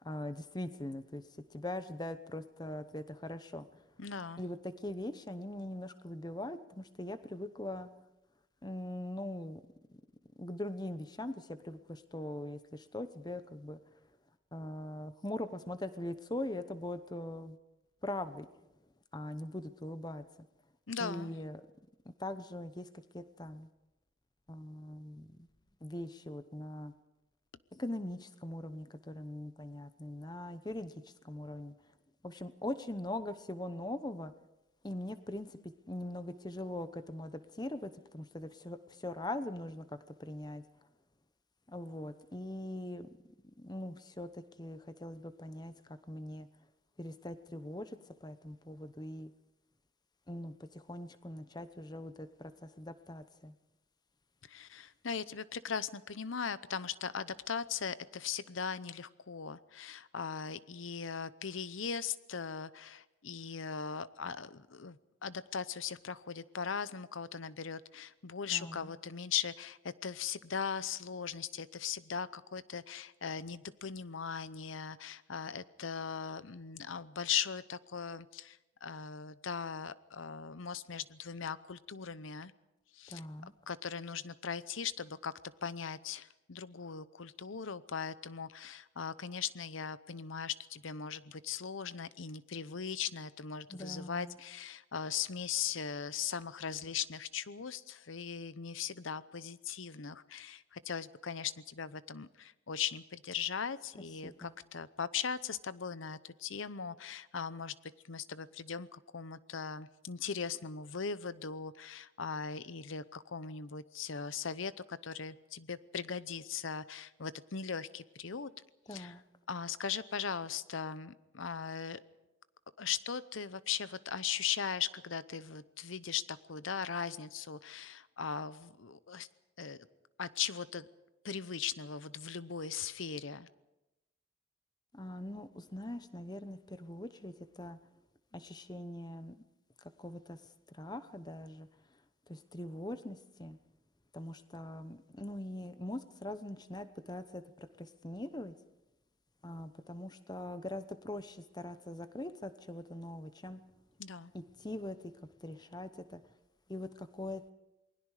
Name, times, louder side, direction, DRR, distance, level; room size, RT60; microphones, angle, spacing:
voice 1, 0.0-1.2 1.5-3.8 4.4-7.9 8.6-9.6 9.9-10.0 10.4-13.8 14.5-17.6 18.0-18.5 19.1-20.5 21.0-21.6 22.0-23.7 24.5-25.5 25.8-26.9 27.7-31.7 32.2-34.3 34.8-40.6 41.7-43.1 43.6-46.5 47.0-49.3 50.3-53.5 68.5-68.9 83.1-83.5 93.7-94.4 104.2-104.5 118.9-119.2 134.9-137.8 138.3-139.4 139.8-141.7 142.3-143.6 144.1-148.5 149.4-153.6 154.3-155.1 155.4-156.2 156.7-157.5, left 1 dB, 20° left, 11 dB, 0.9 m, -42 dB
voice 2, 4.0-4.4 20.9-21.3 54.4-82.5 82.9-83.2 83.7-85.3 85.6-107.7 108.0-118.5 118.9-119.1 119.5-122.0 122.8-129.3 129.6-129.8 130.2-130.9 131.2-133.5 154.0-154.3, left 7 dB, 80° left, 16 dB, 0.8 m, -39 dB
28.5 x 20.5 x 4.9 m, 0.94 s
head